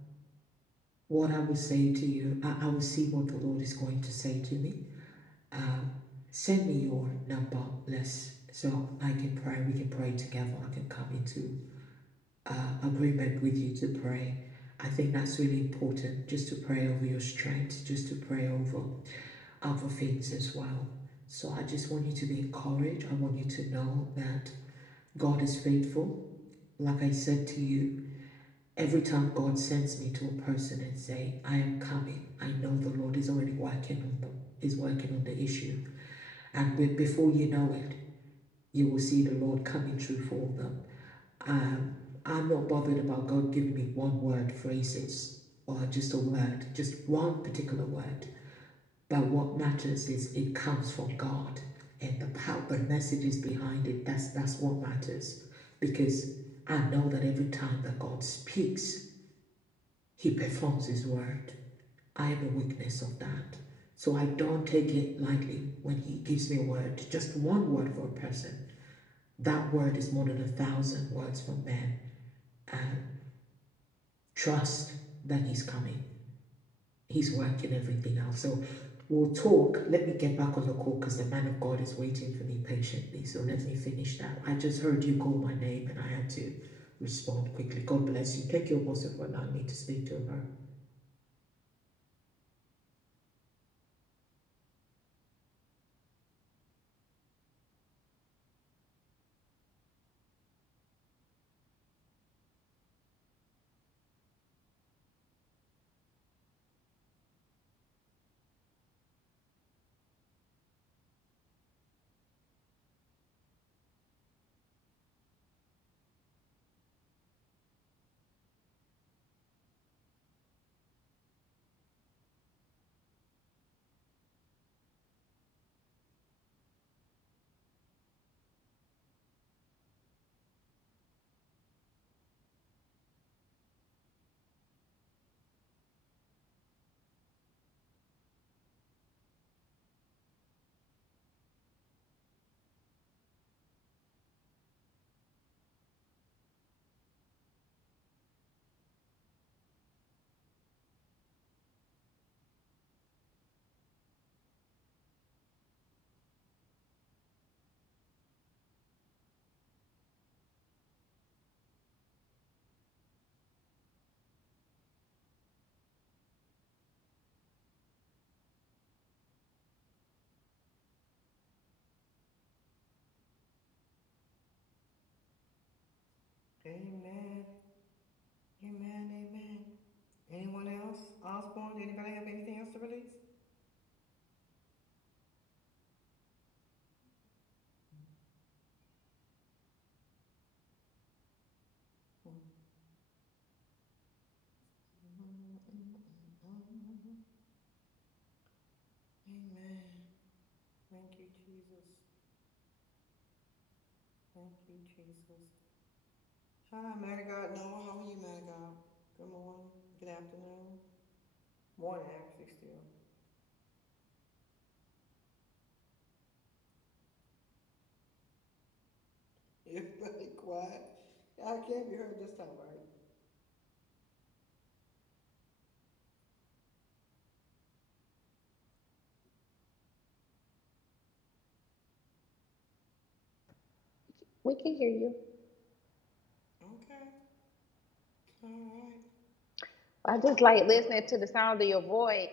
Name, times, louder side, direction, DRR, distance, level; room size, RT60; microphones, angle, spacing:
voice 1, 1.1-5.9 6.3-11.8 12.4-20.9 21.3-26.2 26.8-28.5 28.8-34.3 34.6-37.9 38.7-41.9 42.2-45.3 45.7-48.7 49.1-51.6 52.0-56.3 56.7-59.0 60.2-61.4 62.1-63.4 64.0-69.0 69.4-71.9 72.7-73.0 74.3-74.9 75.2-76.0 77.1-90.5, equal, 10° right, -4 dB, 1.4 m, -33 dB
voice 2, 176.6-177.5 178.6-179.7 180.3-183.1 187.9-188.1 192.2-192.5 195.0-197.2 199.3-200.0 200.9-201.8 204.3-205.4 206.7-208.8 209.2-209.7 210.0-210.8 211.8-212.8 219.7-220.8 221.4-222.8 236.6-237.1 238.4-239.0 240.1-240.4 240.7-240.8, left 4 dB, 40° left, 3 dB, 1.8 m, -46 dB
voice 3, 234.4-235.1 239.6-239.7 240.0-242.3, left 4 dB, 20° left, 15 dB, 0.5 m, -27 dB
11.5 x 7.3 x 6.1 m, 1.1 s
cardioid pair, 110°, 17 cm